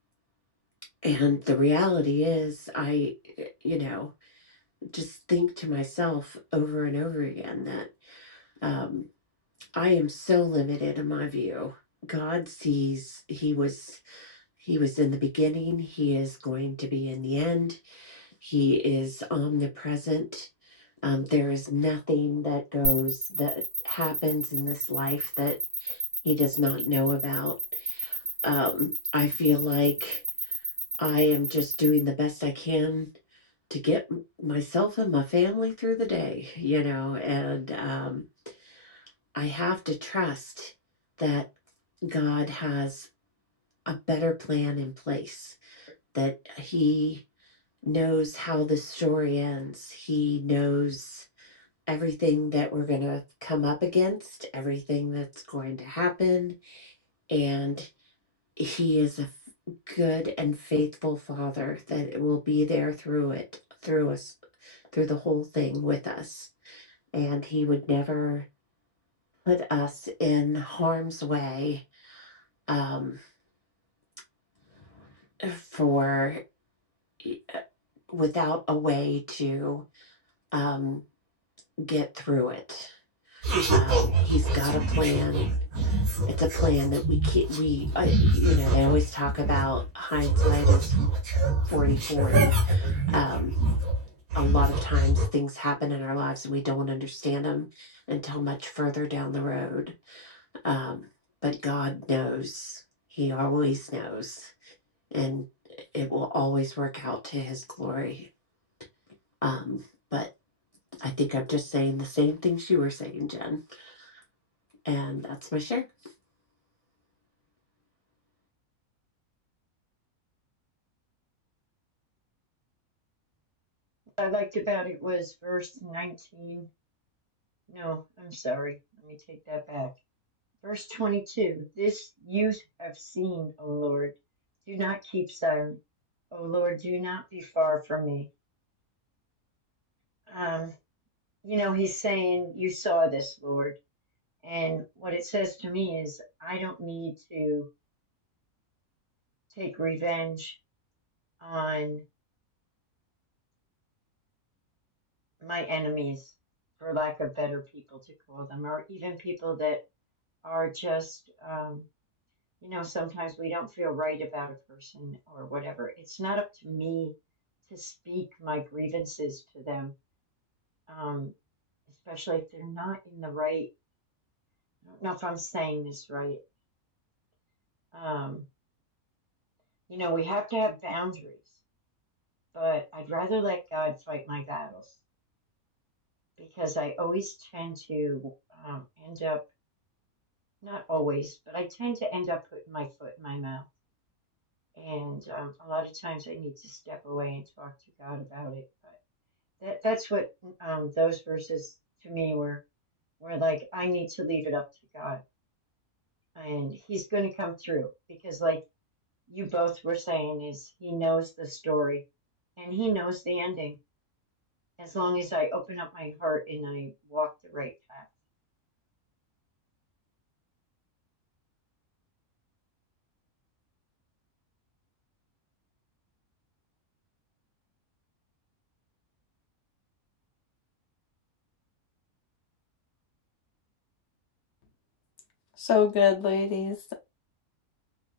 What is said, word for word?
And the reality is, I, eh, you know, just think to myself over and over again that um, I am so limited in my view. God sees, he was he was in the beginning, he is going to be in the end. He is omnipresent. Um, there is nothing that goes that happens in this life that he does not know about. Um, I feel like I am just doing the best I can to get m- myself and my family through the day, you know, and um, I have to trust that God has a better plan in place, that he knows how the story ends. He knows everything that we're going to come up against, everything that's going to happen, and he is a f- good and faithful father that will be there through it, through us, through the whole thing with us. And he would never put us in harm's way um, for uh, without a way to um, get through it. Um, he's got a plan. It's a plan that we can't, we, uh, you know, they always talk about hindsight is forty forty. Um, a lot of times things happen in our lives and we don't understand them until much further down the road. Um, but God knows. He always knows. And it will always work out to his glory. Um, but I think I'm just saying the same things you were saying, Jen. And that's my share. What I liked about it was verse nineteen. No, I'm sorry. Let me take that back. Verse twenty-two. This you have seen, O Lord. Do not keep silent. O Lord, do not be far from me. Um, you know, he's saying, you saw this, Lord. And what it says to me is, I don't need to take revenge on my enemies, for lack of better people to call them, or even people that are just, um, you know, sometimes we don't feel right about a person or whatever. It's not up to me to speak my grievances to them, um, especially if they're not in the right. I don't know if I'm saying this right. Um, you know, we have to have boundaries, but I'd rather let God fight my battles, because I always tend to um, end up, not always, but I tend to end up putting my foot in my mouth. And um, a lot of times I need to step away and talk to God about it. But that, that's what um, those verses to me were, were like, I need to leave it up to God. And he's going to come through, because like you both were saying, is he knows the story and he knows the ending. As long as I open up my heart and I walk the right path. So good, ladies.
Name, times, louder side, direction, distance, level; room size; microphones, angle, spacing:
voice 1, 1.0-3.1 3.6-4.1 4.9-9.1 9.7-11.8 12.1-30.2 31.0-33.1 33.7-38.2 38.6-39.0 39.3-40.7 41.2-41.4 42.0-43.1 43.9-47.2 47.8-51.6 51.9-56.9 57.3-57.9 58.6-59.3 59.9-63.4 63.8-64.3 64.6-66.9 67.1-68.4 69.5-72.4 72.7-73.3 75.0-75.1 75.4-76.4 77.2-77.6 78.1-80.1 80.5-81.0 81.8-83.0 83.3-85.4 85.8-86.0 86.4-91.0 91.6-93.5 94.3-101.1 101.4-102.8 103.1-104.7 105.1-105.5 105.9-108.3 109.4-109.9 110.1-110.3 111.0-114.2 114.8-115.9, left 3 dB, 40° left, 0.5 m, -28 dB
sound 1, 22.8-32.0, right 2 dB, 5° right, 0.6 m, -30 dB
sound 2, 83.4-89.9 90.1-94.0 94.3-95.3, right 2 dB, 75° right, 1.2 m, -24 dB
voice 2, 124.2-126.7 127.7-128.8 129.0-129.9 130.6-134.1 134.7-135.8 136.3-138.3 140.3-140.7 141.4-143.7 144.4-147.7 149.6-150.5 151.4-152.0 155.4-156.3 156.8-158.0 158.3-159.8 160.4-161.8 162.6-167.1 167.7-169.9 170.9-171.3 172.1-173.7 174.8-176.4 177.9-178.4 179.9-181.4 182.5-184.8 186.4-189.4 190.6-193.6 194.8-197.7 198.0-199.0 199.6-201.7 202.0-202.6 203.2-204.6 204.9-205.2 206.4-207.9 208.2-208.6 209.3-212.0 212.6-213.7 214.8-218.0, equal, 45° right, 0.3 m, -31 dB
voice 3, 235.6-236.9, left 7 dB, 85° left, 1.3 m, -24 dB
3.4 x 2.3 x 2.5 m
omnidirectional pair, 1.6 m